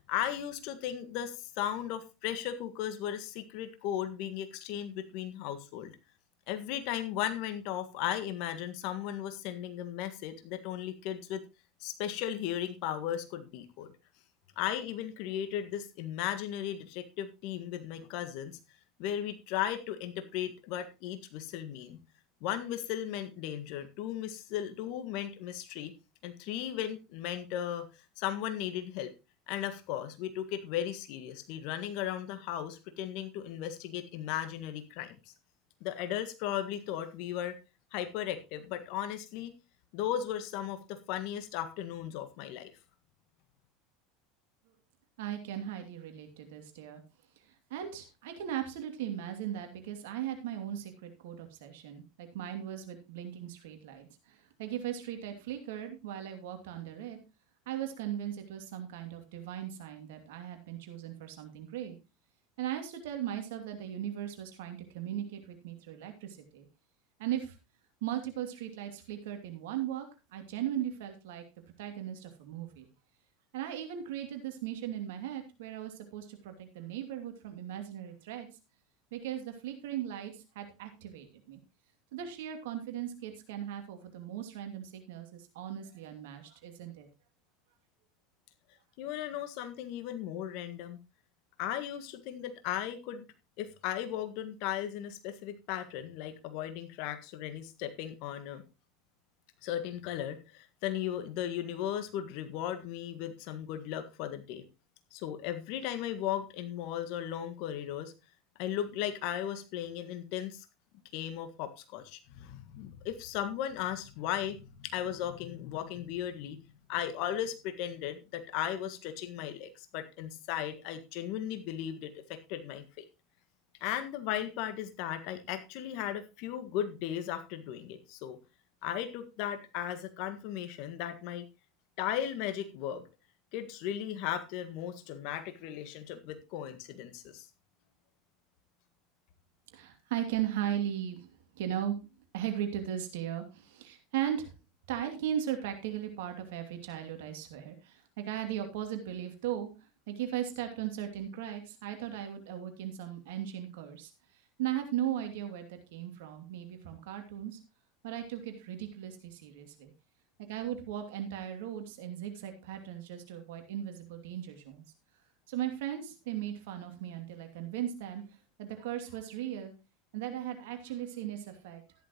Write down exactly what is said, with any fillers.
I used to think the sound of pressure cookers were a secret code being exchanged between households. Every time one went off, I imagined someone was sending a message that only kids with special hearing powers could decode. I even created this imaginary detective team with my cousins where we tried to interpret what each whistle meant. One whistle meant danger, two whistle two meant mystery, and three went, meant uh, someone needed help. And of course, we took it very seriously, running around the house pretending to investigate imaginary crimes. The adults probably thought we were hyperactive, but honestly, those were some of the funniest afternoons of my life. I can highly relate to this, dear. And I can absolutely imagine that because I had my own secret code obsession. Like mine was with blinking street lights. Like if a street light flickered while I walked under it, I was convinced it was some kind of divine sign that I had been chosen for something great. And I used to tell myself that the universe was trying to communicate with me through electricity. And if multiple streetlights flickered in one walk, I genuinely felt like the protagonist of a movie. And I even created this mission in my head where I was supposed to protect the neighborhood from imaginary threats because the flickering lights had activated me. So the sheer confidence kids can have over the most random signals is honestly unmatched, isn't it? You wanna know something even more random? I used to think that I could, if I walked on tiles in a specific pattern, like avoiding cracks or any stepping on a certain color, then you, the universe would reward me with some good luck for the day. So every time I walked in malls or long corridors, I looked like I was playing an intense game of hopscotch. If someone asked why I was walking walking weirdly, I always pretended that I was stretching my legs, but inside I genuinely believed it affected my fate. And the wild part is that I actually had a few good days after doing it. So I took that as a confirmation that my tile magic worked. Kids really have their most dramatic relationship with coincidences. I can highly, you know, agree to this, dear. And tile games were practically part of every childhood, I swear. Like I had the opposite belief though. Like if I stepped on certain cracks, I thought I would awaken some ancient curse. And I have no idea where that came from, maybe from cartoons, but I took it ridiculously seriously. Like I would walk entire roads in zigzag patterns just to avoid invisible danger zones. So my friends, they made fun of me until I convinced them that the curse was real and that I had actually seen its effect.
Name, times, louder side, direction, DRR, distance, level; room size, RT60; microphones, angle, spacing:
voice 1, 0.0-5.9 6.5-11.4 11.8-13.9 14.5-18.6 19.0-22.0 22.4-25.9 26.2-27.9 28.2-29.1 29.5-35.3 35.8-37.6 37.9-39.5 39.9-42.7 89.0-91.0 91.6-93.3 93.6-98.6 99.6-104.6 105.1-108.1 108.6-110.6 111.1-116.6 116.9-123.0 123.8-128.4 128.8-131.4 132.0-133.0 133.5-137.5, left 11 dB, 60° left, 10 dB, 1.7 m, -36 dB
voice 2, 45.2-47.0 47.5-57.2 57.7-62.0 62.6-66.7 67.2-67.6 68.0-71.4 71.8-72.9 73.5-78.5 79.1-81.6 82.1-87.1 139.7-142.0 142.3-144.5 144.9-149.7 150.1-154.1 154.6-157.6 158.0-159.9 160.4-164.8 165.5-168.2 168.6-169.7 170.1-171.8, right 11 dB, 70° right, 5 dB, 2.7 m, -37 dB
13.5 x 11.0 x 3.0 m, 0.27 s
hypercardioid pair, 80°, 0 cm